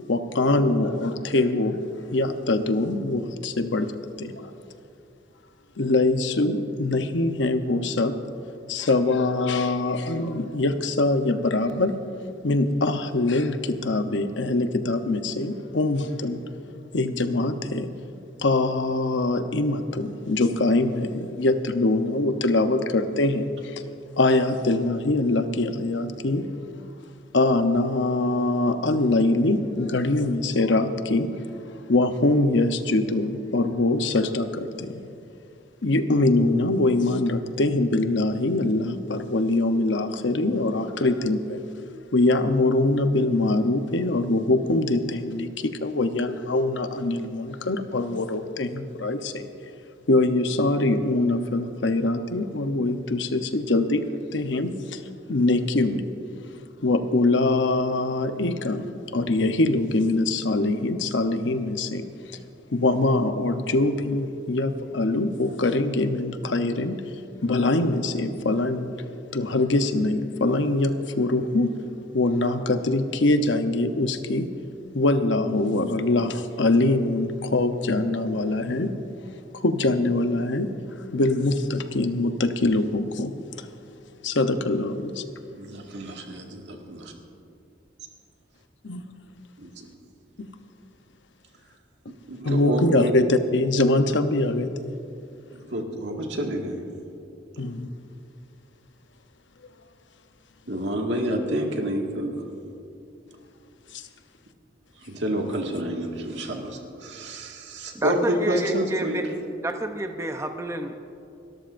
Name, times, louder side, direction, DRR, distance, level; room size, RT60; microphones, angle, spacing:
voice 1, 0.1-1.8 2.1-3.9 4.2-4.5 5.8-8.2 8.7-12.0 12.4-16.4 16.9-17.9 18.4-23.8 24.2-26.5 27.3-31.3 31.9-35.0 35.8-41.6 42.1-49.5 50.1-54.0 54.3-55.0 55.3-56.0 56.8-62.4 62.7-67.0 67.4-68.9 69.3-71.8 72.1-74.5 74.9-78.9 79.5-80.7 81.1-83.3 84.2-85.2 88.9-89.0 90.4-90.5 92.4-94.9 97.6-97.9 103.9-104.0, left 2 dB, 80° left, 8 dB, 0.8 m, -23 dB
voice 2, 85.5-87.0 89.6-89.9 92.3-93.1 95.5-96.8 100.7-102.4 105.0-109.2, right 1 dB, 75° right, 1 dB, 2.0 m, -28 dB
voice 3, 107.9-109.3 109.6-111.1, right 1 dB, 15° right, 6 dB, 0.7 m, -29 dB
29.0 x 13.0 x 2.6 m, 2.7 s
head